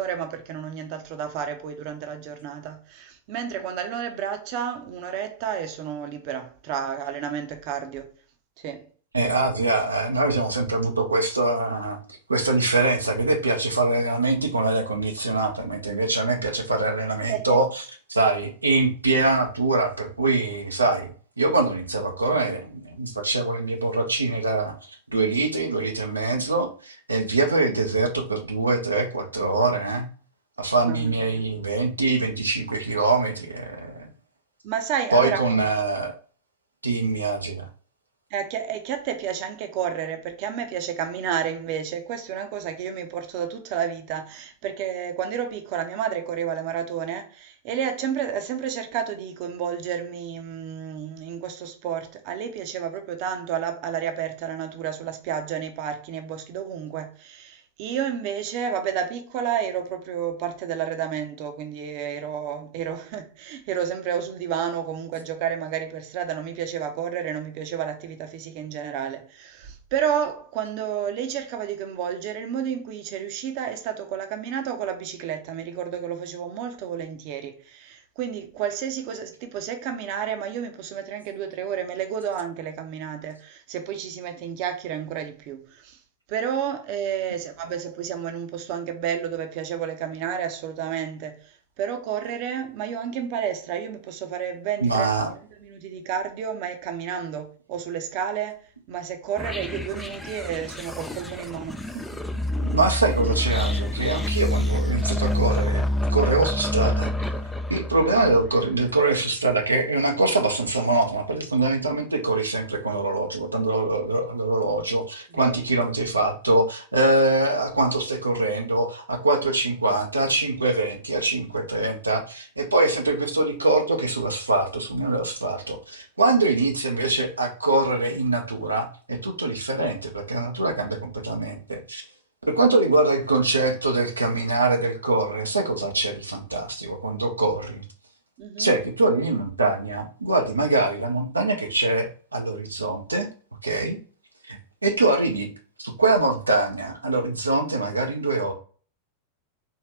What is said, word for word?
ore, ma perché non ho nient'altro da fare poi durante la giornata. Mentre quando alleno le braccia, un'oretta e sono libera tra allenamento e cardio. Sì. Eh, Asia, eh, noi abbiamo sempre avuto questa, questa differenza, che a te piace fare allenamenti con l'aria condizionata, mentre invece a me piace fare allenamento, sai, in piena natura, per cui, sai, io quando iniziavo a correre mi facevo le mie borraccine da due litri, due litri e mezzo, e via per il deserto per due, tre, quattro ore, eh, a farmi i Mm. miei venti venticinque chilometri, e Ma sai, poi allora, con eh, dimmi Agila. è che, è che a te piace anche correre, perché a me piace camminare invece. E questa è una cosa che io mi porto da tutta la vita, perché quando ero piccola mia madre correva le maratone e lei ha sempre, ha sempre cercato di coinvolgermi mm, in questo sport. A lei piaceva proprio tanto alla- all'aria aperta, alla natura, sulla spiaggia, nei parchi, nei boschi, dovunque. Io invece, vabbè, da piccola ero proprio parte dell'arredamento, quindi ero, ero, ero sempre o sul divano o comunque a giocare magari per strada, non mi piaceva correre, non mi piaceva l'attività fisica in generale. Però quando lei cercava di coinvolgere, il modo in cui ci è riuscita è stato con la camminata o con la bicicletta, mi ricordo che lo facevo molto volentieri. Quindi qualsiasi cosa, tipo se è camminare, ma io mi posso mettere anche due o tre ore, me le godo anche le camminate, se poi ci si mette in chiacchiere ancora di più. Però, eh, se, vabbè, se poi siamo in un posto anche bello dove è piacevole camminare, assolutamente. Però correre, ma io anche in palestra, io mi posso fare venti, trenta, Ma quaranta minuti di cardio, ma è camminando o sulle scale, ma se correre io due minuti e sono col polmone in mano. Ma sai cosa c'è anche? Che anche io quando ho iniziato a correre, correvo su strada. Il problema del, cor- del correre su strada, che è una cosa abbastanza monotona, perché fondamentalmente corri sempre con l'orologio, guardando l'or- l'or- l'orologio, quanti chilometri hai fatto, eh, a quanto stai correndo, a quattro e cinquanta, a cinque e venti, a cinque e trenta, e poi è sempre questo ricordo che è sull'asfalto, sul mio dell'asfalto. Quando inizi invece a correre in natura è tutto differente, perché la natura cambia completamente. Per quanto riguarda il concetto del camminare, del correre, sai cosa c'è di fantastico quando corri? Mhm. C'è che tu arrivi in montagna, guardi magari la montagna che c'è all'orizzonte, ok? E tu arrivi su quella montagna all'orizzonte magari in due ore.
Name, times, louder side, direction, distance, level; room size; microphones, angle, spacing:
voice 1, 0.0-8.1 8.6-8.9 17.3-17.6 30.8-31.5 34.6-35.6 38.3-86.0 86.3-95.3 95.6-102.4 115.3-115.6 138.4-138.8, right 8 dB, 45° right, 0.7 m, -31 dB
voice 2, 9.1-17.8 18.1-21.1 21.4-24.7 25.1-30.1 30.6-34.1 35.1-36.1 36.8-37.7 94.8-95.3 102.6-105.8 106.1-107.1 107.7-132.0 132.4-137.8 138.6-143.3 143.6-144.0 144.5-145.5 145.8-148.5, right 2 dB, 80° right, 0.7 m, -23 dB
sound 1, 99.4-108.6, left 1 dB, 5° left, 0.4 m, -27 dB
4.5 x 3.2 x 3.2 m
figure-of-eight pair, 90°, 0 cm